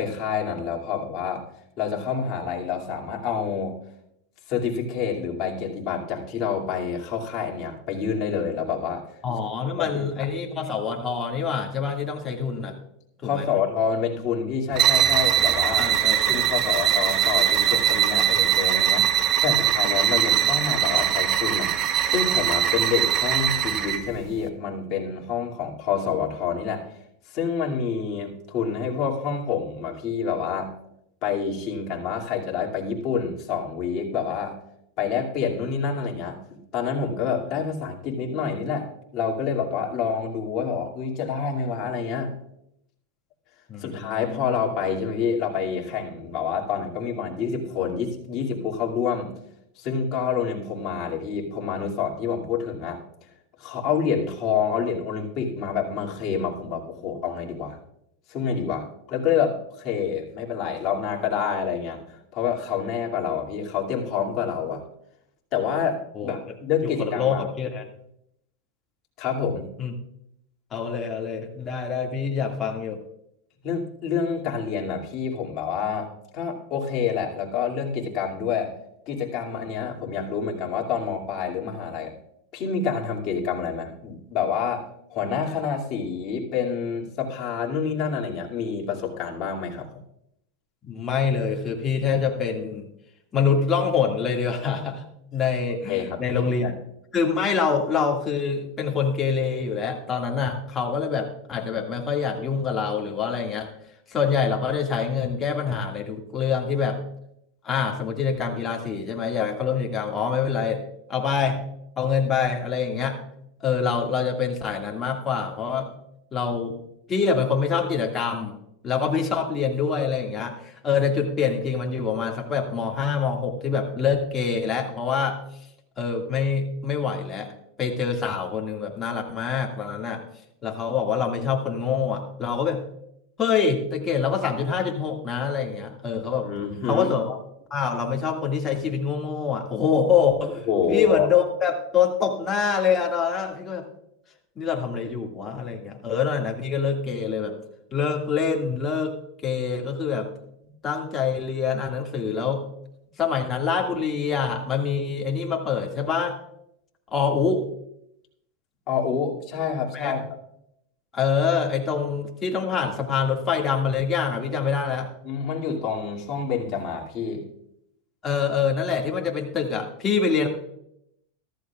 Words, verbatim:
ค่ายนั้นแล้วพอแบบว่าเราจะเข้ามหาลัยเราสามารถเอาเซอร์ติฟิเคตหรือใบเกียรติบัตรจากที่เราไปเข้าค่ายเนี่ยไปยื่นได้เลยแล้วแบบว่าอ๋อนั่นมันไอ้นี่พสวทนี่หว่าใช่ป่ะที่ต้องใช้ทุนอ่ะถูกพไหมสวทมันเป็นทุนพี่ใช่ใช่ใช่แบบว่าเออขึ้นพสวทต่อจนจบปริญญาเอกเลยอะไรเงี้ยแต่สุดท้ายแล้วเรายังต้องมาแบบว่าใช้ทุนอะซึ่งผมอะเป็นเด็กห้องชีวิตใช่ไหมพี่มันเป็นห้องของพสวทนี่แหละซึ่งมันมีทุนให้พวกห้องผมมาพี่แบบว่าไปชิงกันว่าใครจะได้ไปญี่ปุ่นสองวีคแบบว่าไปแลกเปลี่ยนนู่นนี่นั่นอะไรเงี้ยตอนนั้นผมก็แบบได้ภาษาอังกฤษนิดหน่อยนี่แหละเราก็เลยแบบว่าลองดูว่าแบบว่าเอ้ยจะได้ไหมวะอะไรเงี้ย อืสุดท้ายพอเรามไปใช่ไหมพี่เราไปแข่งแบบว่าตอนนั้นก็มีประมาณยี่สิบคนยี่สิบยี่สิบผู้เข้าร่วมซึ่งก็โรงเรียนพรหมาเลยพี่พรหมานุสรณ์ที่ผมพูดถึงอ่ะเขาเอาเหรียญทองเอาเหรียญโอลิมปิกมาแบบมาเคลมมาผมแบบโอ้โหเอาไงดีวะสู้ไงดีวะแล้วก็เลยแบบโอเคไม่เป็นไรรอบหน้าก็ได้อะไรเงี้ยเพราะว่าเขาแน่กว่าเราอะพี่เขาเตรียมพร้อมกว่าเราอะแต่ว่าโอ้แบบเรื่องอยู่กิคจนละกรรโลมกอะกับพี่นะครับผม อืมเอาเลยเอาเลยได้ได้พี่อยากฟังอยู่เรื่องเรื่องการเรียนนะพี่ผมแบบว่าก็โอเคแหละแล้วก็เรื่องกิจกรรมด้วยกิจกรรมอันเนี้ยผมอยากรู้เหมือนกันว่าตอนมปลายหรือมหาลัยพี่มีการทำกิจกรรมอะไรไหมแบบว่าหัวหน้าคณะสีเป็นสภานู่นนี่นั่นอะไรเงี้ยมีประสบการณ์บ้างไหมครับไม่เลยคือพี่แทบจะเป็นมนุษย์ล่องหนเลยดีกว่าในโอเคครับในโรงเรียนคือไม่เราเราคือเป็นคนเกเรอยู่แล้วตอนนั้นน่ะเขาก็เลยแบบอาจจะแบบไม่ค่อยอยากยุ่งกับเราหรือว่าอะไรเงี้ยส่วนใหญ่เราก็จะใช้เงินแก้ปัญหาในทุกเรื่องที่แบบอ่าสมมติกิจกรรมกีฬาสีใช่ไหมอยากให้เขาร่วมกิจกรรมอ๋อไม่เป็นไรเอาไปเอาเงินไปอะไรอย่างเงี้ยเออเราเราจะเป็นสายนั้นมากกว่าเพราะว่าเราพี่อะเป็นคนไม่ชอบกิจกรรมแล้วก็ไม่ชอบเรียนด้วยอะไรอย่างเงี้ย เออแต่จุดเปลี่ยนจริงๆมันอยู่ประมาณสักแบบมห้ามหกที่แบบเลิกเกย์แล้วเพราะว่าเออไม่ไม่ไหวแล้วไปเจอสาวคนหนึ่งแบบน่ารักมากตอนนั้นน่ะแล้วเขาบอกว่าเราไม่ชอบคนโง่อ่ะเราก็แบบเฮ้ยแต่เกรดเราก็สามจุดห้าจุดหกนะอะไรอย่างเงี้ยเออเขาแบบอืเขาก็บอกว่ามอ้าวเราไม่ชอบคนที่ใช้ชีวิตโง่ๆอ่ะโอ้โหโอ้พี่เหมือนโดนแบบโดนตบหน้าเลยอะตอนนั้นพี่ก็แบบนี่เราทำอะไรอยู่วะอะไรอย่างเงี้ยเออตอนนั้นพี่ก็เลิกเกย์เลยแบบเลิกเล่นเลิกเกย์ก็คือแบบตั้งใจเรียนอ่านหนังสือแล้วสมัยนั้นราชบุรีอ่ะมันมีไอ้นี่มาเปิดใช่ปะออุอ๋ออู้ใช่ครับใช่ครับเออไอ้ตรงที่ต้องผ่านสะพานรถไฟดำอะไรสักอย่างอ่ะพี่จำไม่ได้แล้ว อืมมันอยู่ตรงช่วงเบญจมาศพี่เออเออนั่นแหละที่มันจะเป็นตึกอ่ะพี่ไปเรียน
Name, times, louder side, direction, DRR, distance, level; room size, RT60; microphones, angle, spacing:
voice 1, 0.0-1.5 1.8-3.7 4.5-9.0 9.8-10.1 13.2-15.9 16.2-19.1 19.4-21.7 22.1-26.9 27.3-30.7 31.2-34.6 35.0-36.4 36.7-42.3 43.8-49.3 49.8-53.0 53.6-57.8 58.3-64.8 65.5-67.5 69.2-69.7 73.6-78.7 79.1-82.1 82.5-84.8 85.1-90.0 95.9-96.7 136.4-137.2 140.7-141.3 158.9-160.3 165.2-167.5, left 7 dB, 45° left, -2 dB, 2.5 m, -27 dB
voice 2, 9.2-12.8 13.2-13.4 15.8-16.4 43.7-44.6 66.1-66.4 66.8-67.8 69.8-70.0 70.7-73.0 90.9-92.9 93.3-95.0 95.3-96.7 97.1-103.7 104.1-107.0 107.6-110.8 111.1-111.6 112.0-113.2 113.6-115.9 116.3-116.7 117.1-118.6 118.8-125.4 126.0-127.5 127.8-130.2 130.6-132.8 133.4-136.5 136.9-137.4 137.7-143.8 144.6-147.5 147.9-149.2 149.4-150.3 150.8-152.6 153.2-156.4 157.1-157.6 159.9-160.2 161.1-165.1 168.2-170.5, left 6 dB, 25° left, 0 dB, 2.0 m, -25 dB
sound 1, 14.7-24.1, right 10 dB, 40° right, 1.0 m, -21 dB
14.0 x 13.5 x 2.4 m, 0.77 s
supercardioid pair, 130°, 0 cm